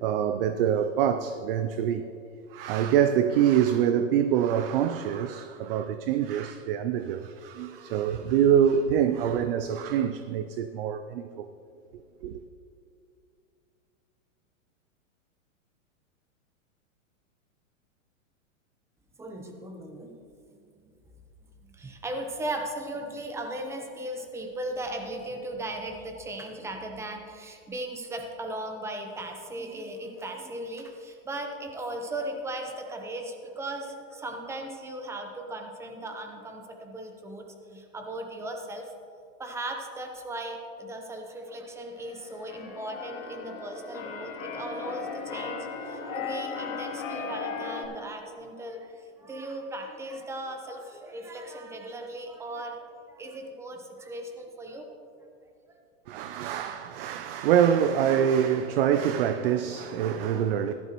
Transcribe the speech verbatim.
uh, better paths eventually. I guess the key is whether people are conscious about the changes they undergo. So, do you think awareness of change makes it more meaningful? I would say absolutely awareness gives people the ability to direct the change rather than being swept along by passive, it passively. But it also requires the courage because sometimes you have to confront the uncomfortable truths about yourself. Perhaps that's why the self reflection is so important in the personal growth. It allows the change to be intentional rather than the accidental. Do you practice the self reflection regularly or is it more situational for you? Well, I try to practice it regularly,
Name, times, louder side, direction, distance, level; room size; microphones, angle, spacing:
voice 1, 0.0-2.1 2.5-11.5 12.2-12.4 56.1-60.7, right 9 dB, 45° right, 0.5 m, -25 dB
voice 2, 19.2-20.1 20.5-21.0 21.7-38.9 39.4-52.8 53.1-55.0, right 1 dB, 5° right, 0.8 m, -37 dB
Keyboard (musical), 42.0-47.8, left 5 dB, 80° left, 2.1 m, -36 dB
14.5 x 11.5 x 3.0 m
hypercardioid pair, 140°, 40 cm